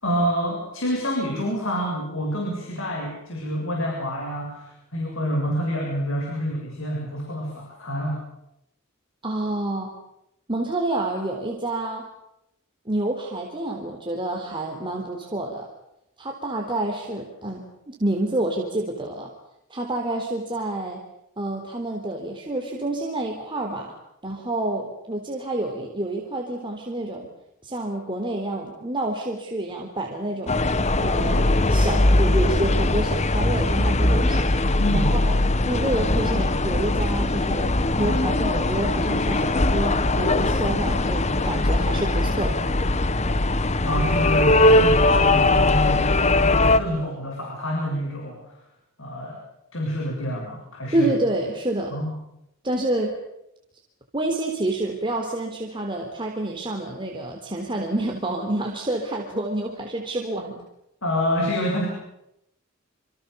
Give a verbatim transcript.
呃，其实相比中餐，我我更期待就是渥太华呀，还有或者蒙特利尔那边儿是不是有一些很不错的法餐啊？哦，蒙特利尔有一家牛排店，我觉得还蛮不错的。它大概是，嗯，名字我是记不得了。它大概是在呃他们的也是市中心那一块儿吧。然后我记得它有一有一块地方是那种像国内一样闹市区一样摆的那种，呃小有有有很多小摊位在卖东西。然后在这个附近有一家就是牛排店，我觉得好像是很吃，还有车上这种感觉还是不错的。啊，就是相比起那种正统的法餐的那种呃正式的店吗？还对对是对，是的。哦但是温馨提示，不要先吃它的，他给你上的那个前菜的面包，你要吃的太多，牛排是吃不完的。呃，是因为它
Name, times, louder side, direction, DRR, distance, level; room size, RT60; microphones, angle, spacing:
voice 1, 0.0-8.2 34.8-35.1 43.8-48.4 49.0-49.4 49.7-51.1 51.9-52.2 61.0-61.9, equal, 65° left, 0 dB, 7.4 m, -27 dB
voice 2, 9.2-9.9 10.5-12.1 12.9-15.7 16.2-19.3 19.7-21.0 21.4-23.9 24.2-27.3 27.6-30.6 31.0-34.5 34.9-35.4 35.7-42.6 50.9-51.9 52.6-53.2 54.1-60.6, right 1 dB, 25° right, 1 dB, 3.7 m, -28 dB
sound 1, 30.5-46.8, left 2 dB, 35° left, 1.3 m, -20 dB
28.0 x 27.5 x 7.0 m, 0.84 s
head